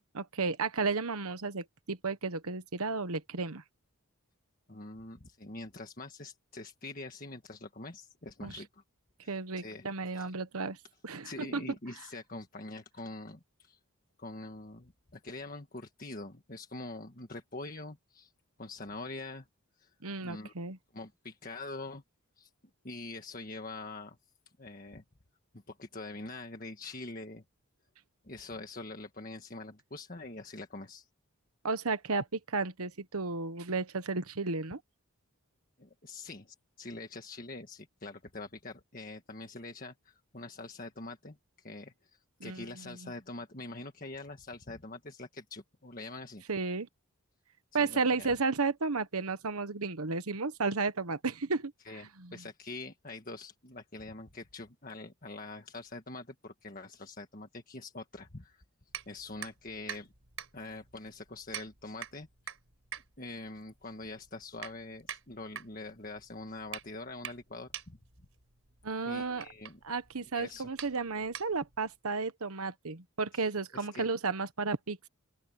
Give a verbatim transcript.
Ok, acá le llamamos a ese tipo de queso que se estira doble crema. Mm, sí, mientras más es- se estire así mientras lo comes, es más Ush, rico. qué rico, Sí, ya me dio hambre otra vez. sí, y, y se acompaña con, con, aquí le llaman curtido. Es como repollo con zanahoria, Mm, mm, ok. como picado, y eso lleva eh, un poquito de vinagre y chile. Y eso, eso le, le ponen encima a la pupusa y así la comes. O sea, queda picante si tú le echas el chile, ¿no? Sí, si le echas chile, sí, claro que te va a picar. Eh, también se le echa una salsa de tomate, que, que aquí la salsa Mm, de tomate, me imagino que allá la salsa de tomate es la ketchup, o la llaman así. sí. Sí, Pues se no, le dice eh, salsa de tomate, no somos gringos, le decimos salsa de tomate. sí, pues aquí hay dos, aquí le llaman ketchup al- a la salsa de tomate porque la salsa de tomate aquí es otra. Es una que eh, pones a cocer el tomate, em, cuando ya está suave, lo, le, le das en una batidora, en una licuadora, y, Ah, aquí y sabes eso. cómo se llama esa, la pasta de tomate, porque eso es Es como que que lo usan más para pizza.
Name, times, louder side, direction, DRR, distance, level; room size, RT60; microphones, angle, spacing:
voice 1, 0.1-3.6 8.4-8.5 9.3-10.8 11.0-11.6 20.0-20.8 31.6-34.8 42.4-43.1 46.5-46.9 47.7-51.7 52.2-52.3 68.8-69.4 69.8-75.1, right 4 dB, 80° right, 1.2 m, -33 dB
voice 2, 4.7-8.8 9.2-10.3 11.2-13.8 14.2-18.3 18.6-19.5 19.8-19.9 20.2-20.5 20.9-22.0 22.4-22.5 22.8-24.2 24.6-25.0 25.7-27.4 28.2-31.1 35.8-46.4 47.7-48.3 51.8-58.6 59.1-60.1 60.5-62.3 63.2-68.0 69.0-69.8 70.3-70.7 73.3-74.1, left 2 dB, 40° left, 1.6 m, -44 dB
sound 1, 58.9-71.9, right 9 dB, 65° right, 5.5 m, -46 dB
open air
head